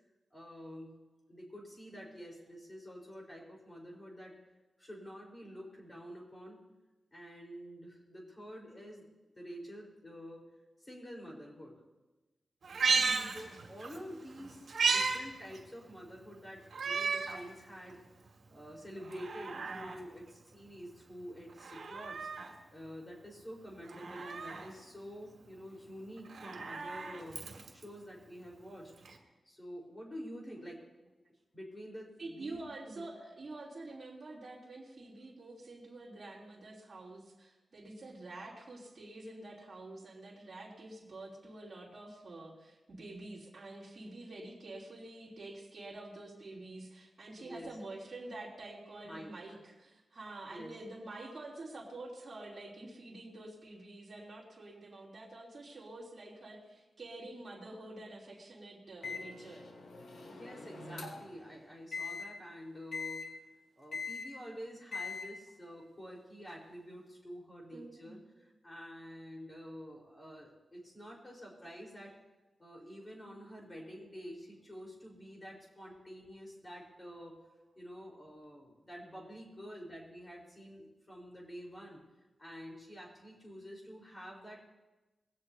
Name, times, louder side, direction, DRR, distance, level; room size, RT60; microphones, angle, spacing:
voice 1, 0.3-1.0 1.3-4.4 4.8-6.6 7.1-9.1 9.4-10.5 10.8-11.8 13.2-18.0 18.5-22.3 22.7-27.4 27.7-28.9 29.4-31.1 31.5-32.6 32.9-33.1 47.4-47.8 49.0-49.6 50.5-50.7 60.3-63.3 63.8-72.2 72.6-77.4 77.7-82.0 82.4-84.6, equal, 20° left, -2 dB, 4.4 m, -48 dB
Meow, 12.6-14.0 14.3-15.2 15.5-15.6 16.7-17.4 17.9-18.0 19.0-20.0 21.5-22.5 23.9-24.7 26.2-27.8 29.1-29.2, right 4 dB, 70° right, 2.2 m, -34 dB
voice 2, 12.9-13.3 32.2-59.6 61.6-61.7 67.7-68.2, right 2 dB, 35° right, -6 dB, 3.3 m, -47 dB
Microwave oven, 59.0-61.4 61.9-62.2 62.9-63.3 63.9-64.3 64.9-65.3, left 4 dB, 80° left, 2.9 m, -41 dB
21.0 x 16.5 x 2.8 m, 1.1 s
wide cardioid pair, 135°, 0 cm